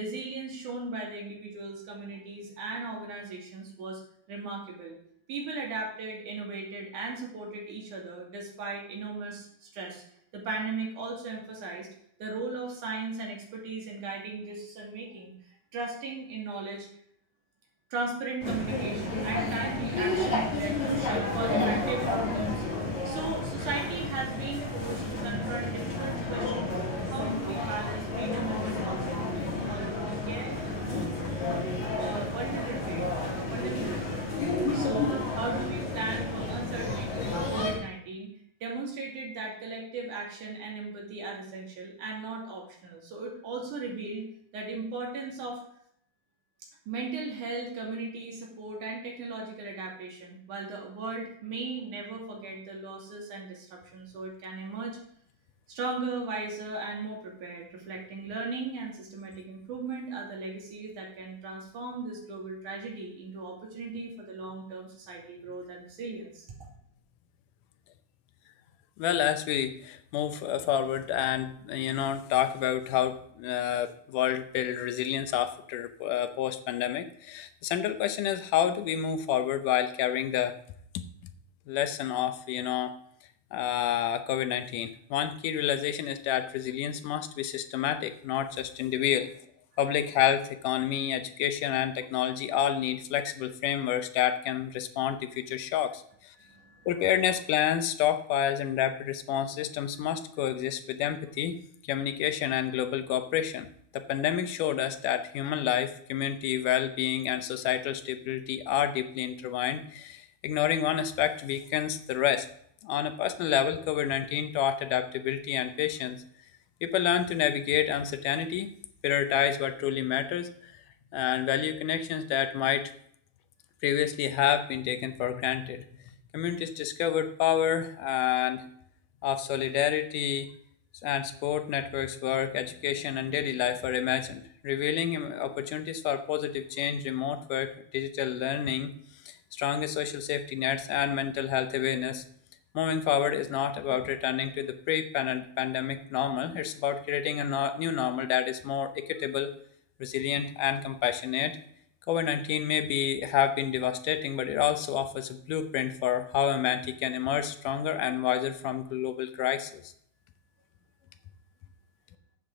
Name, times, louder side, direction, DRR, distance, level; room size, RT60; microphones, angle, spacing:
voice 1, 0.0-4.0 4.3-5.0 5.3-10.0 10.3-11.9 12.2-15.3 15.7-16.9 17.9-22.6 23.0-26.7 27.1-31.1 31.7-34.3 34.7-35.1 35.4-38.3 38.6-44.3 44.5-45.6 46.9-55.0 55.7-66.5 96.4-96.9, right 3 dB, 75° right, -1 dB, 3.9 m, -37 dB
sound 1, 18.4-37.8, left 2 dB, 65° left, 4.0 m, -31 dB
voice 2, 69.0-80.6 80.9-81.0 81.7-82.9 83.5-89.3 89.8-96.3 96.9-101.6 101.8-103.7 103.9-112.5 112.8-116.2 116.8-118.7 119.0-120.7 121.1-122.9 123.8-125.8 126.3-128.7 129.2-130.5 131.0-138.9 139.3-142.2 142.7-149.5 150.0-151.6 152.1-159.9, left 10 dB, 85° left, 10 dB, 2.3 m, -29 dB
10.5 x 8.1 x 3.8 m, 0.66 s
omnidirectional pair, 3.6 m